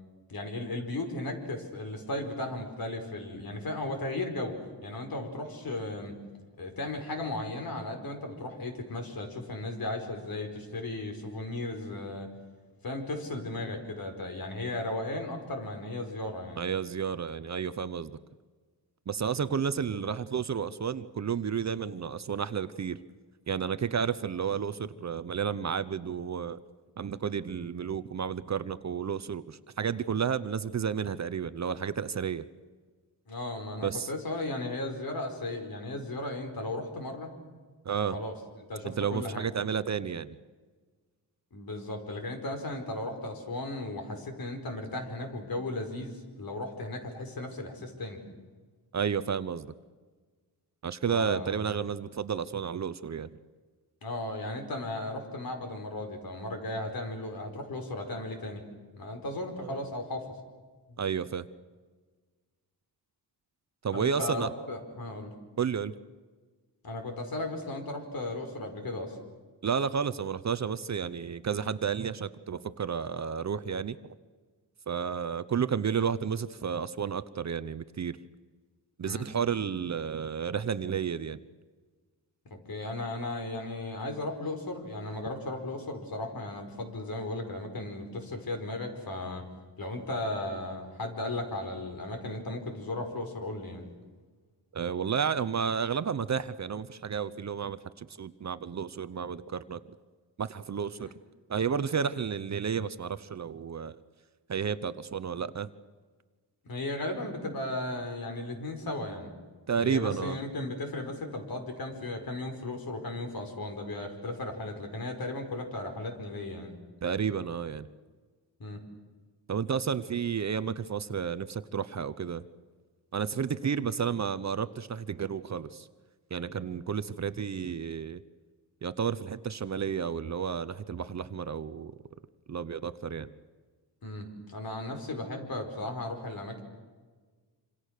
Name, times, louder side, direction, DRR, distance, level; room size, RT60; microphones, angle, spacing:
voice 1, 0.3-6.1 6.6-12.3 12.8-16.6 33.3-37.3 38.1-38.3 38.7-39.5 41.5-48.2 51.1-51.7 54.0-58.6 58.9-60.3 63.9-65.3 66.8-69.2 79.0-79.3 82.5-89.4 89.8-93.9 101.0-101.1 106.6-109.3 109.7-116.7 118.6-118.8 134.0-136.6, left 2 dB, 55° left, 5 dB, 5.0 m, -36 dB
voice 2, 16.6-18.2 19.1-23.0 23.5-26.6 27.0-32.4 33.8-34.1 37.8-38.2 38.8-40.4 48.9-49.7 50.8-53.3 59.6-59.7 61.0-61.4 63.8-64.5 65.6-65.9 69.6-74.0 74.9-78.2 79.0-81.4 94.7-99.8 100.4-101.1 101.5-104.0 104.5-105.7 109.7-110.4 117.0-117.9 119.5-122.4 123.1-125.9 126.3-128.2 128.8-131.9 132.5-133.3, right 7 dB, 40° right, 15 dB, 0.8 m, -31 dB
27.0 x 26.5 x 6.6 m, 1.4 s
wide cardioid pair, 125°, 41 cm